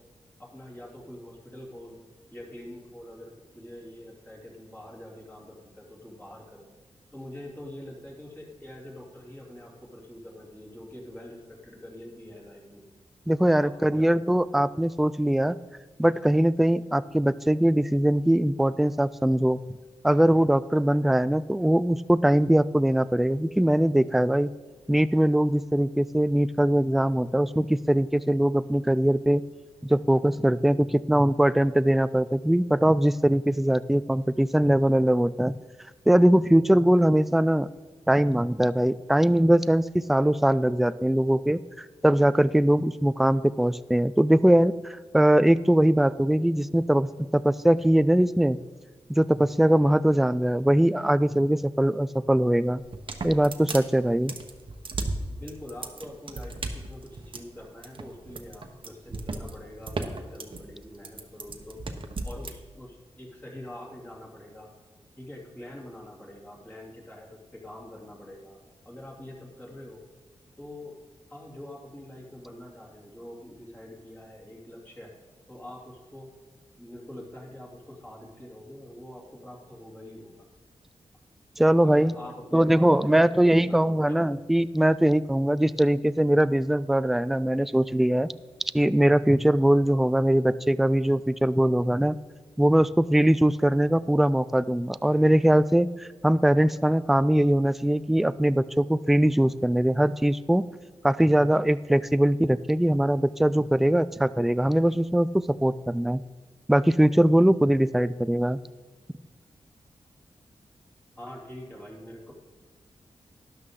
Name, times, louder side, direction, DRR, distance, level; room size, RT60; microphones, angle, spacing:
voice 1, 0.4-2.0 2.3-6.7 7.1-12.8 13.6-14.3 55.2-61.8 62.2-64.7 65.2-68.6 68.8-70.0 70.6-71.0 71.3-75.1 75.5-76.3 76.8-80.4 81.8-84.2 111.2-112.3, left 1 dB, 15° left, -4 dB, 3.1 m, -44 dB
voice 2, 13.3-15.6 16.0-19.6 20.0-24.5 24.9-29.4 29.8-35.5 36.1-37.7 38.1-47.1 47.3-48.6 49.1-52.8 53.2-54.3 81.6-82.1 82.5-88.3 88.7-92.2 92.6-100.7 101.0-106.2 106.7-108.6, right 1 dB, ahead, 15 dB, 0.3 m, -21 dB
sound 1, 52.8-62.5, right 3 dB, 50° right, 1.1 m, -35 dB
12.5 x 11.0 x 3.8 m, 1.3 s
wide cardioid pair, 90°, 11 cm